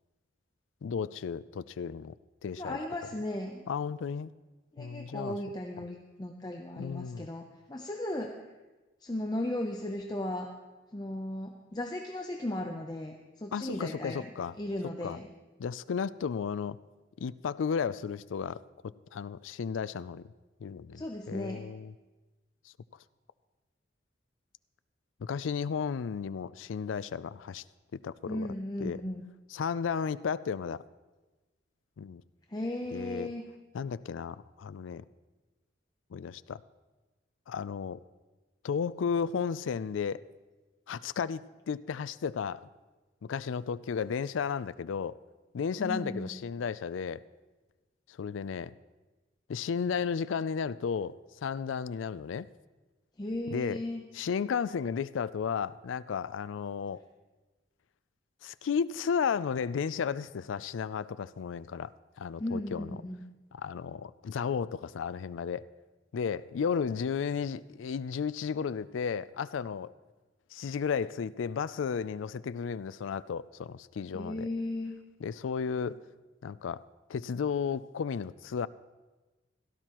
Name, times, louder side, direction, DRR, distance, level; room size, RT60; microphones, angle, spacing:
voice 1, 0.8-2.1 2.4-2.8 3.7-4.3 4.8-5.4 6.8-7.3 13.5-14.5 15.0-15.2 15.6-16.8 17.2-20.3 20.6-21.9 25.2-27.6 27.9-28.5 28.8-29.0 29.5-30.8 32.0-32.2 32.9-33.3 33.7-35.0 36.1-36.6 37.5-38.0 38.6-40.2 40.9-42.6 43.2-45.1 45.5-47.2 48.2-48.7 49.5-51.2 51.4-52.5 53.5-53.8 54.1-57.0 58.4-61.9 62.2-62.9 63.5-65.6 66.1-69.9 70.5-74.5 75.2-76.0 76.4-76.8 77.1-78.7, left 6 dB, 90° left, 17 dB, 0.4 m, -33 dB
voice 2, 2.6-3.6 4.7-8.3 9.0-10.5 10.9-14.3 14.6-15.3 21.0-21.6 28.3-29.2 32.5-33.5 45.8-46.3 53.2-54.0 62.4-63.2 74.1-75.0, left 1 dB, 20° left, 2 dB, 0.6 m, -36 dB
16.5 x 12.5 x 3.0 m, 1.2 s
head